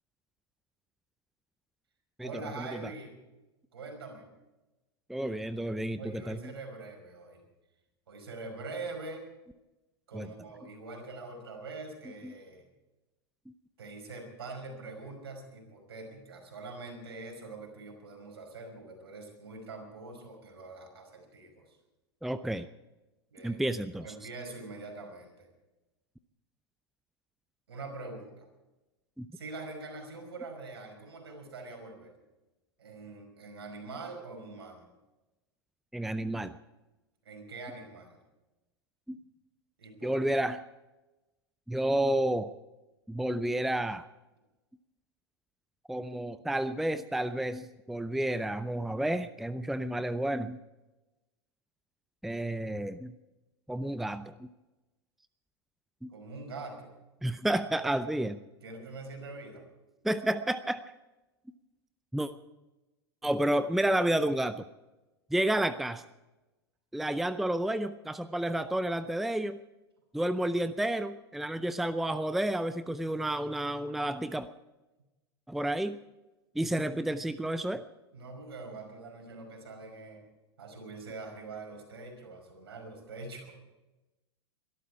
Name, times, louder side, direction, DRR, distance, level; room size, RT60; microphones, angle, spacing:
voice 1, 2.2-3.1 3.7-4.2 6.0-7.4 8.1-9.3 10.1-12.6 13.8-21.8 23.3-23.6 24.0-25.5 27.7-28.5 29.3-32.1 32.8-34.9 37.2-38.2 39.8-40.1 56.1-56.9 58.6-59.6 78.1-80.2 80.6-83.5, right 3 dB, 65° right, 3 dB, 5.4 m, -44 dB
voice 2, 5.1-6.4 10.1-10.3 12.2-12.3 22.2-22.7 23.4-24.1 29.2-29.3 35.9-36.5 39.1-39.2 40.0-40.6 41.7-42.5 43.1-44.0 45.9-50.6 52.2-53.1 53.7-54.5 56.0-56.1 57.2-58.4 60.0-60.8 62.1-62.3 63.2-64.6 65.3-66.0 66.9-69.6 70.1-74.5 75.5-76.0 76.5-77.8, right 1 dB, ahead, 14 dB, 0.5 m, -30 dB
22.5 x 13.0 x 4.8 m, 1.1 s
figure-of-eight pair, 95°, 14 cm